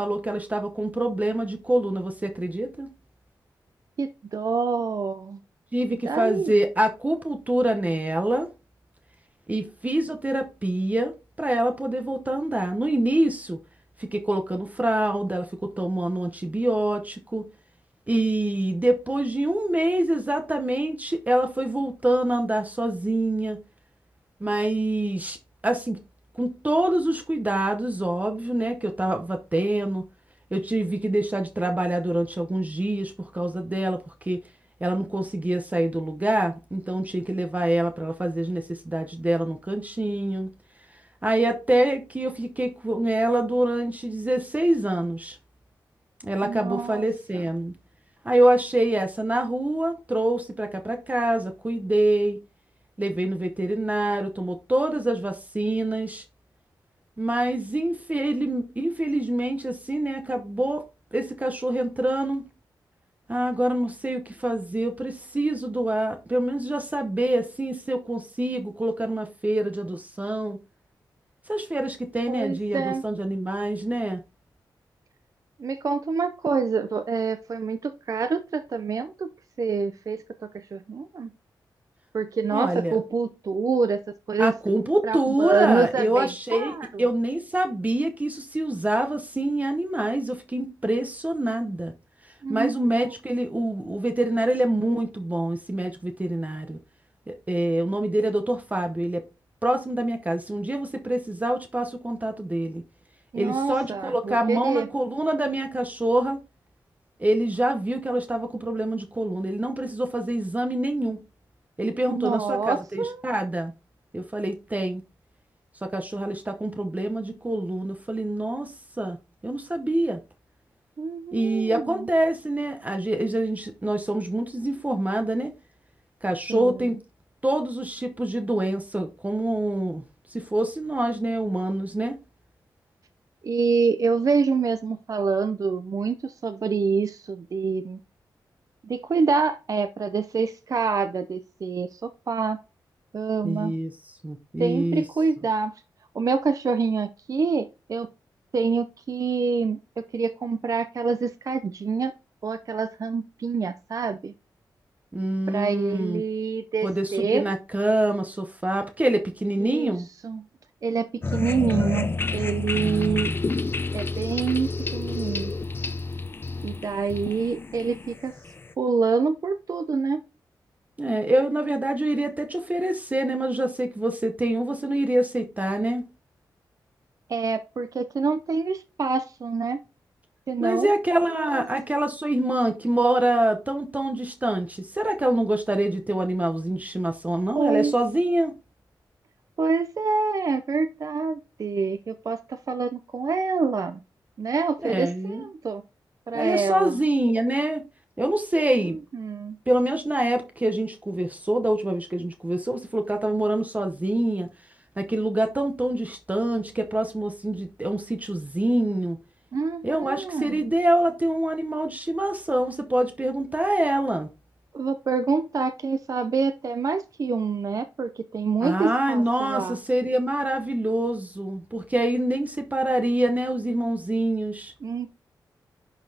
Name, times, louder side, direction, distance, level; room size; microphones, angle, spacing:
voice 1, 0.0-2.9 5.7-8.5 9.5-13.6 14.0-17.5 18.1-23.6 24.4-25.4 25.6-26.0 26.4-30.0 30.5-34.4 34.8-40.5 41.2-45.4 46.2-47.7 48.2-52.4 53.0-56.2 57.2-60.9 61.1-62.4 63.3-70.6 71.5-74.2 82.5-83.0 84.4-91.9 92.5-96.8 97.3-99.3 99.6-102.8 103.4-106.4 107.2-111.2 111.8-113.7 114.1-115.0 115.8-119.2 119.4-120.2 121.3-125.5 126.2-127.0 127.4-130.0 130.3-132.2 143.4-143.9 144.2-145.0 155.1-156.2 156.8-160.1 162.7-163.6 171.0-176.0 180.6-188.6 194.8-195.4 196.3-197.8 198.2-199.0 199.7-204.5 205.0-209.2 209.8-214.3 218.6-224.7, right 1 dB, 20° right, 0.8 m, -25 dB
voice 2, 4.0-5.4 6.0-6.5 46.4-47.1 47.3-47.4 72.3-73.0 75.6-79.3 79.6-81.3 82.1-84.0 84.3-84.5 85.0-86.9 92.4-93.1 103.3-104.9 112.1-113.2 121.0-122.1 126.5-126.8 133.4-138.0 138.8-142.6 143.1-143.7 144.6-145.7 146.1-148.1 148.5-152.1 152.4-154.3 155.5-157.5 159.6-159.9 160.2-160.4 160.8-163.3 163.9-165.5 166.6-168.4 168.8-170.2 177.3-179.8 180.5-180.9 181.3-181.6 187.5-187.9 189.6-194.0 194.4-195.8 196.3-197.0 198.9-199.6 209.5-210.7 214.7-219.8 224.8-225.1, right 5 dB, 45° right, 0.4 m, -26 dB
sound 1, 161.2-168.7, left 3 dB, 30° left, 0.4 m, -29 dB
11.0 x 4.0 x 2.7 m
wide cardioid pair, 95°, 8 cm